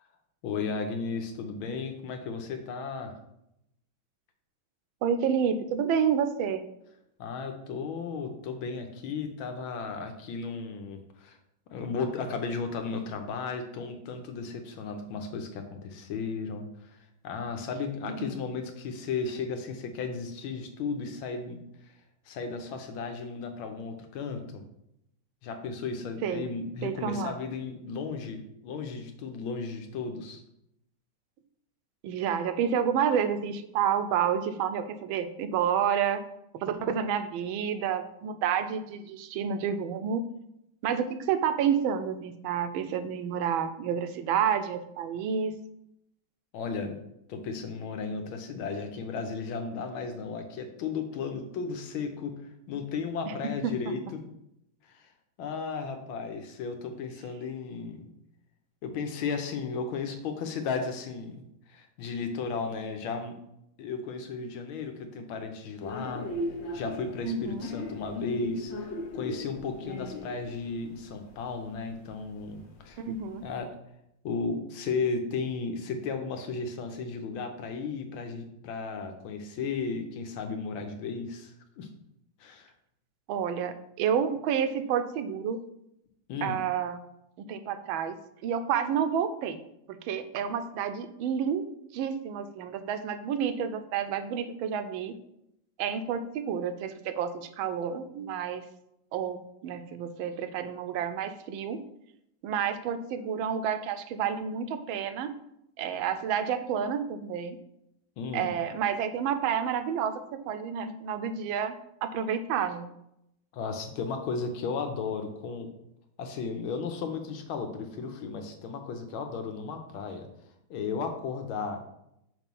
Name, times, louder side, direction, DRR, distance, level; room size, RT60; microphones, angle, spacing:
voice 1, 0.4-3.1 7.2-11.4 11.7-17.0 17.2-21.9 22.3-24.6 25.4-30.4 46.5-47.0 47.3-54.2 54.8-55.1 55.4-58.1 58.8-63.3 63.8-66.3 66.7-73.0 73.4-73.7 74.2-81.9 82.4-82.7 86.3-86.6 108.2-108.5 113.5-115.7 116.2-120.3 120.7-121.8, left 5 dB, 90° left, 6 dB, 1.7 m, -35 dB
voice 2, 5.0-6.6 18.0-18.4 26.2-26.5 26.8-27.3 32.0-36.2 36.5-40.2 40.8-45.5 53.3-53.4 53.6-53.7 67.2-67.7 73.0-73.5 83.3-85.6 86.4-87.0 87.5-88.2 88.4-89.6 89.9-91.7 91.9-95.1 95.8-98.6 99.1-101.8 102.4-105.3 105.8-107.6 108.3-111.7 112.0-112.9, right 8 dB, 85° right, 9 dB, 1.4 m, -29 dB
sound 1, 65.8-73.5, left 2 dB, 60° left, 0.7 m, -38 dB
6.3 x 3.1 x 5.3 m, 0.80 s
omnidirectional pair, 2.2 m